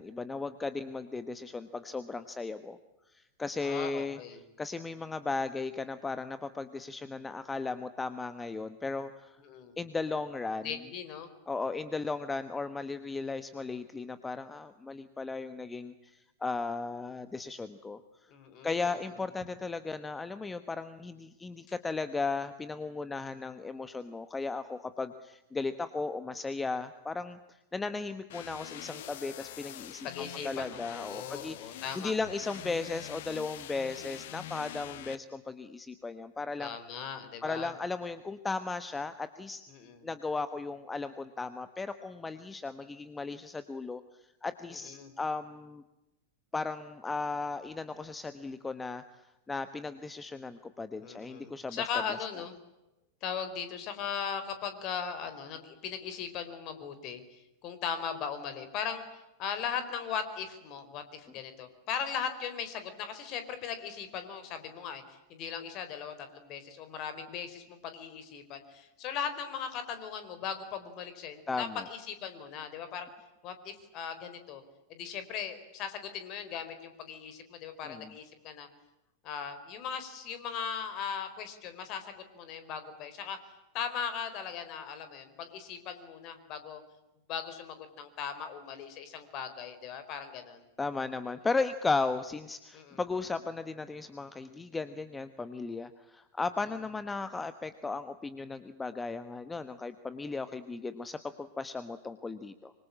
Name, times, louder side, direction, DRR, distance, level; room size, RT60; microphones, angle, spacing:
voice 1, 0.0-2.8 3.1-4.2 4.6-9.4 9.8-10.8 11.5-18.0 18.6-36.7 37.4-39.6 40.0-44.0 44.4-45.8 46.5-49.0 49.5-51.8 71.5-71.9 77.8-78.1 90.8-102.7, left 3 dB, 10° left, 12 dB, 1.2 m, -36 dB
voice 2, 3.6-4.4 9.4-9.7 10.6-11.3 18.3-19.0 30.0-32.1 36.6-37.7 39.7-40.0 44.7-45.1 51.0-52.6 53.2-59.1 59.4-73.1 73.4-74.6 74.9-78.7 79.2-83.4 83.7-86.8 87.3-90.6 92.7-93.0, left 7 dB, 40° left, 10 dB, 4.5 m, -38 dB
sound 1, 28.3-35.1, left 13 dB, 55° left, 1.2 m, -45 dB
25.5 x 25.5 x 8.6 m, 0.97 s
figure-of-eight pair, 90°, 0 cm